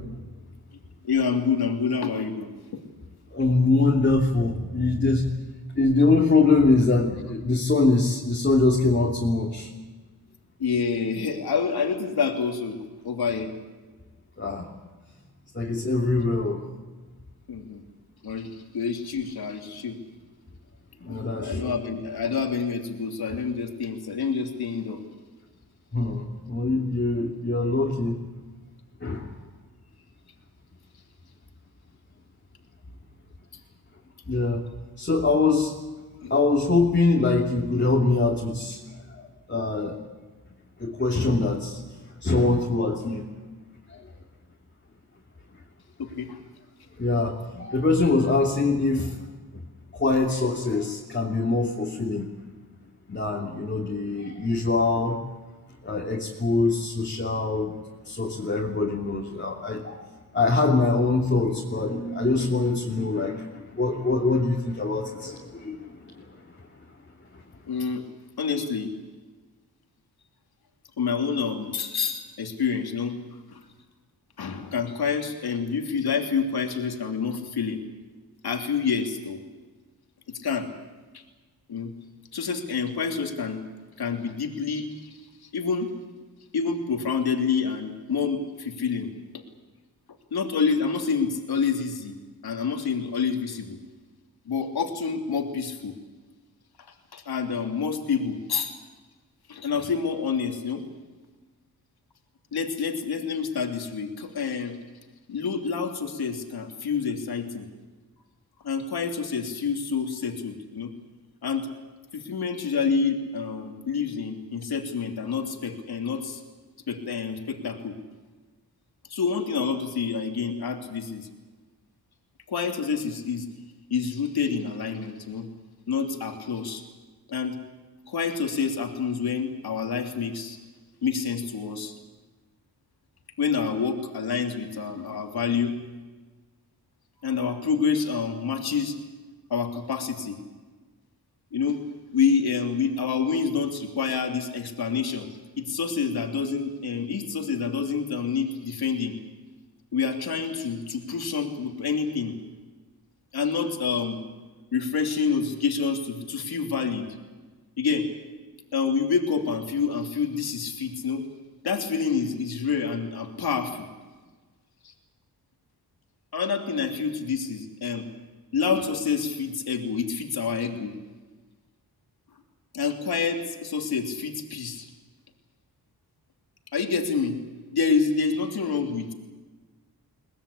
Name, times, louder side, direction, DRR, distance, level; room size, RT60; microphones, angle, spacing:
voice 1, 1.0-2.8 10.6-12.8 13.0-13.5 17.5-17.8 18.2-20.0 21.1-25.0 36.2-36.3 46.0-46.4 67.7-68.0 68.4-68.9 71.0-73.2 73.5-73.6 74.4-77.8 78.4-79.4 80.3-80.7 81.1-81.2 81.7-81.9 82.3-83.7 84.0-84.9 85.5-85.9 86.5-89.1 90.3-92.1 92.4-93.8 94.5-96.0 97.1-98.7 99.5-100.8 102.5-104.8 105.3-107.7 108.6-110.9 111.4-111.7 112.1-116.4 116.9-117.9 119.1-121.3 122.5-123.5 123.9-125.5 125.9-126.8 127.3-127.6 128.1-130.6 131.0-131.9 133.4-135.7 137.2-138.9 139.5-140.4 141.5-141.8 142.1-145.3 145.6-149.2 149.9-152.4 153.3-154.2 154.7-157.1 157.8-158.1 158.7-161.3 161.6-163.9 164.8-164.9 166.3-168.1 168.5-170.9 172.7-174.9 176.7-177.4 177.7-179.1, left 6 dB, 75° left, 4 dB, 3.1 m, -27 dB
voice 2, 3.3-5.3 5.7-9.7 14.4-14.7 15.5-16.6 21.0-21.7 25.9-28.2 29.0-29.3 34.3-34.6 35.0-35.7 36.3-38.8 39.1-40.0 40.8-41.8 42.2-43.2 43.9-44.0 47.0-49.2 49.9-52.3 53.1-55.2 55.8-57.7 58.0-65.8 66.1-66.4, left 3 dB, 30° left, -1 dB, 3.0 m, -23 dB
22.5 x 19.5 x 8.6 m, 1.3 s
cardioid pair, 75°, 38 cm